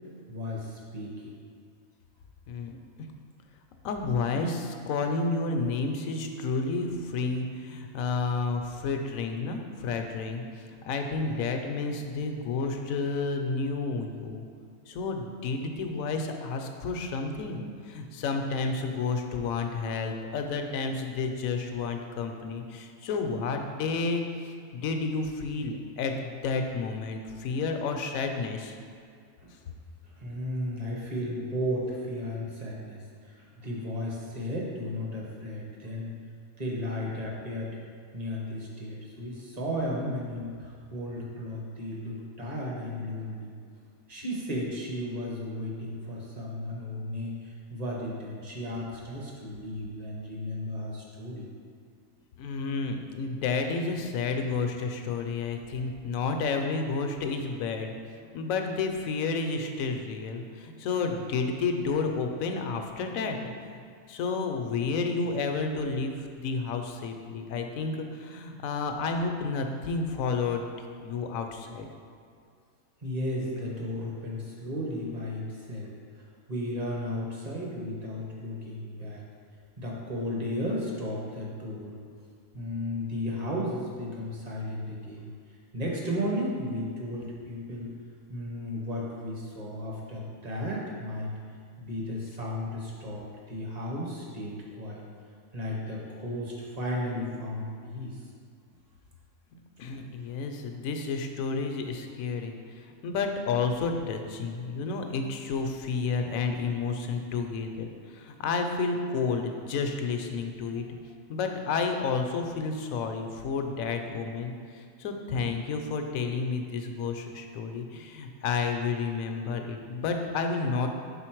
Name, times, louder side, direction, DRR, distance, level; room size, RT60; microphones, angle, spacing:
voice 1, 0.3-1.3 11.2-11.4 29.4-29.7 30.0-33.0 33.2-36.1 36.6-37.8 38.1-43.5 44.1-51.5 73.0-75.9 76.5-79.2 79.8-82.0 82.5-85.3 85.7-87.9 88.3-91.3 91.8-95.1 95.5-98.2 100.0-100.1, left 1 dB, 30° right, -3 dB, 0.9 m, -34 dB
voice 2, 2.5-3.1 3.8-14.5 14.9-28.8 52.4-57.9 58.3-63.8 64.1-70.6 71.0-71.9 99.8-110.8 111.3-120.9, left 4 dB, 75° left, 5 dB, 1.0 m, -31 dB
5.6 x 4.0 x 4.5 m, 2.2 s
omnidirectional pair, 1.5 m